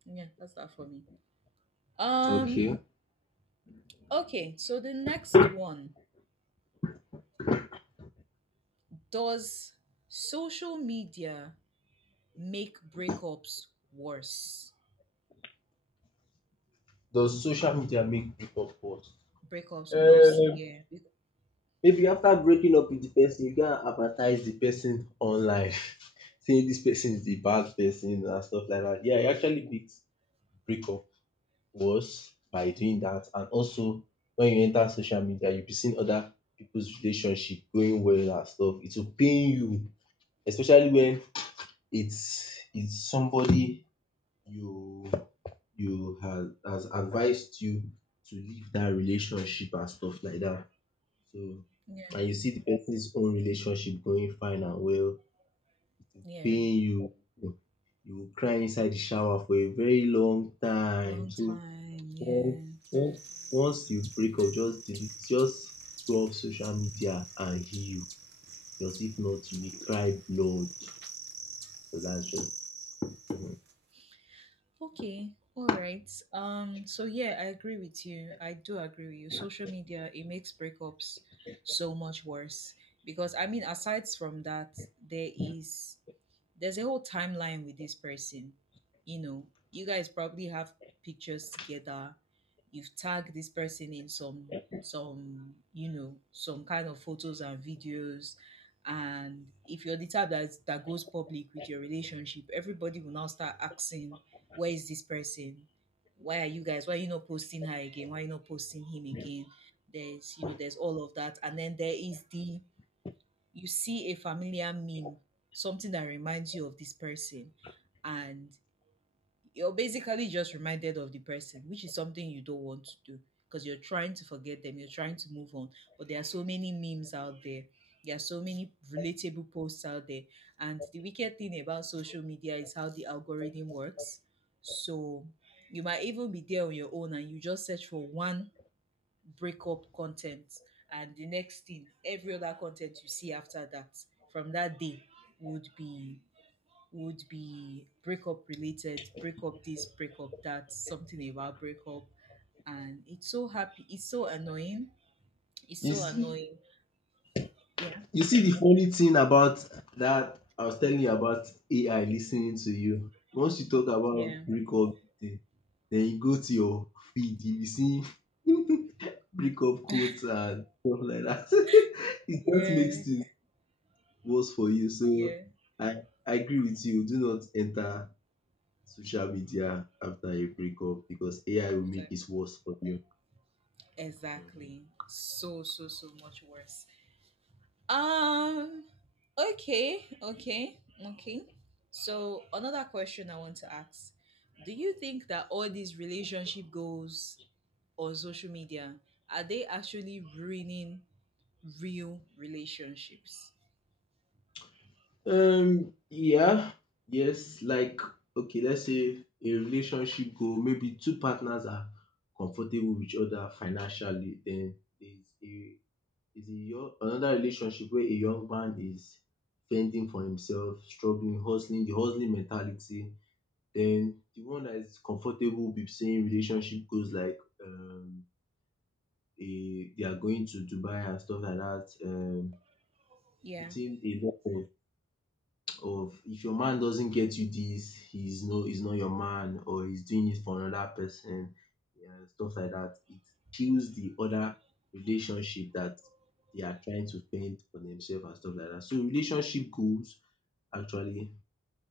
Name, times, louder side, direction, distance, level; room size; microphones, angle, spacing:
voice 1, 0.1-1.0 2.0-2.7 4.1-5.9 8.9-9.7 10.1-11.5 12.4-13.7 13.9-14.7 19.5-20.2 20.5-21.0 51.9-52.2 56.2-56.6 61.0-62.8 72.3-72.4 73.9-74.5 74.8-76.0 76.3-84.7 85.0-85.9 86.6-88.5 89.1-90.7 91.0-92.1 92.7-94.5 94.8-104.2 104.5-105.6 106.2-112.6 113.5-115.2 115.5-117.8 118.0-118.5 119.6-123.2 123.5-127.6 128.0-134.2 134.6-138.5 139.2-140.4 140.9-143.8 144.3-146.2 146.7-152.3 152.7-154.9 155.7-156.6 157.8-158.0 164.1-164.5 169.9-170.3 171.6-171.8 172.4-173.0 175.1-175.5 182.0-182.1 184.0-187.0 187.9-188.8 189.4-191.4 191.9-194.1 194.6-197.4 198.0-199.0 199.3-201.0 201.6-203.5 233.1-234.0, right 3 dB, 30° right, 0.9 m, -38 dB
voice 2, 2.3-2.8 5.3-5.5 6.8-7.0 7.4-7.7 8.0-8.1 13.1-13.2 17.1-19.0 19.9-20.6 21.8-30.0 30.7-31.0 31.7-34.0 34.4-36.3 36.7-39.9 40.5-41.7 41.9-43.8 44.5-45.2 45.8-47.9 48.3-50.6 51.3-51.6 52.1-55.2 56.4-57.1 57.4-57.5 58.1-61.6 62.2-62.6 62.9-63.2 63.5-65.7 66.1-68.0 68.8-70.9 71.9-72.5 73.0-73.6 75.7-75.8 79.3-79.5 81.5-81.6 85.4-85.5 91.6-91.7 94.5-94.8 101.6-101.7 109.1-109.3 110.4-110.6 129.0-129.1 133.4-133.5 155.8-156.3 157.4-157.5 157.8-164.9 165.2-165.4 165.9-168.1 168.5-173.2 174.2-175.3 175.8-178.1 179.0-183.0 204.5-204.7 205.3-206.7 207.1-211.9 212.4-214.7 215.0-215.7 216.5-219.2 219.7-223.1 223.7-228.2 229.4-232.6 233.7-234.7 235.7-241.5 242.0-243.2 243.5-244.5 244.9-245.9 246.5-250.1 250.7-251.3, left 3 dB, 25° left, 0.5 m, -29 dB
sound 1, 62.8-73.7, right 4 dB, 50° right, 1.8 m, -46 dB
10.0 x 4.0 x 5.5 m
head